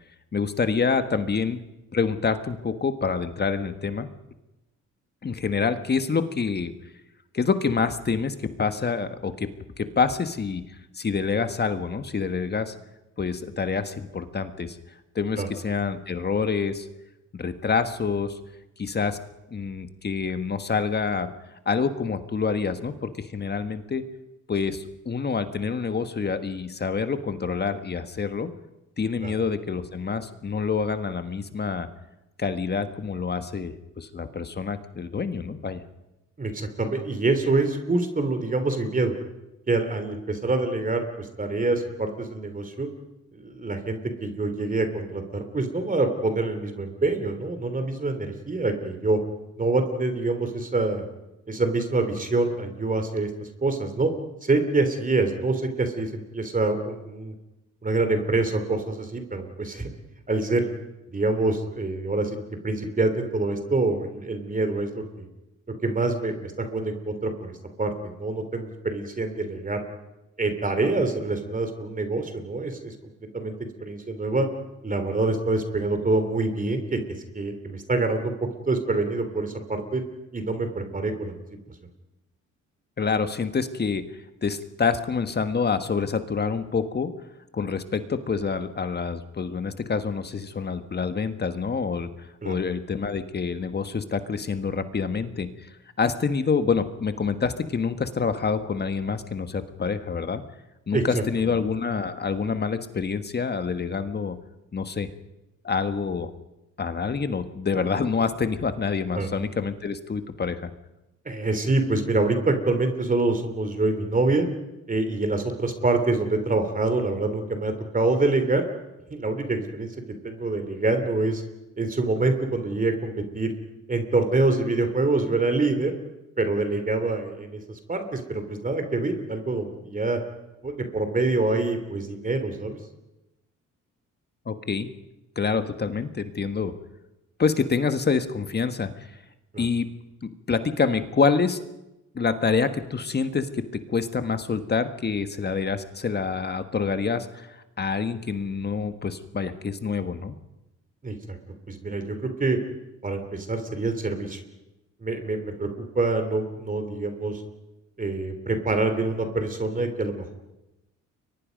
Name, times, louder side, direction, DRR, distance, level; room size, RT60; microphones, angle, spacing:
voice 1, 0.3-1.6 1.9-4.1 5.2-6.7 7.3-9.5 9.8-10.7 10.9-12.7 13.2-14.8 15.1-16.9 17.3-18.4 18.8-19.2 19.5-21.3 21.6-24.1 24.5-28.5 29.0-31.9 32.4-35.8 83.0-84.0 84.4-87.1 87.5-92.1 92.4-95.5 96.0-100.4 100.9-104.4 104.7-105.1 105.6-106.3 106.8-110.7 134.4-134.9 135.3-136.7 137.4-138.9 139.6-139.9 140.2-141.6 142.1-150.3, left 5 dB, 35° left, 10 dB, 1.5 m, -27 dB
voice 2, 36.4-39.1 39.7-42.9 43.4-49.2 49.6-51.0 51.5-54.1 54.4-57.3 57.8-59.9 60.3-60.7 61.1-62.3 62.6-65.3 65.8-67.5 67.8-69.8 70.4-72.9 73.3-73.5 73.8-74.5 74.8-77.0 77.3-78.3 78.7-80.0 80.3-81.4 92.4-92.6 100.9-101.2 109.1-109.3 111.2-114.5 114.9-118.6 119.1-119.9 120.2-121.4 121.8-123.5 123.9-125.9 126.4-127.6 127.9-130.2 130.6-132.8 139.5-139.6 151.0-151.4 151.7-152.6 153.0-154.4 155.0-157.4 158.0-160.4, right 2 dB, 25° right, 7 dB, 3.1 m, -26 dB
29.5 x 23.0 x 5.3 m, 0.96 s
cardioid pair, 90°, 30 cm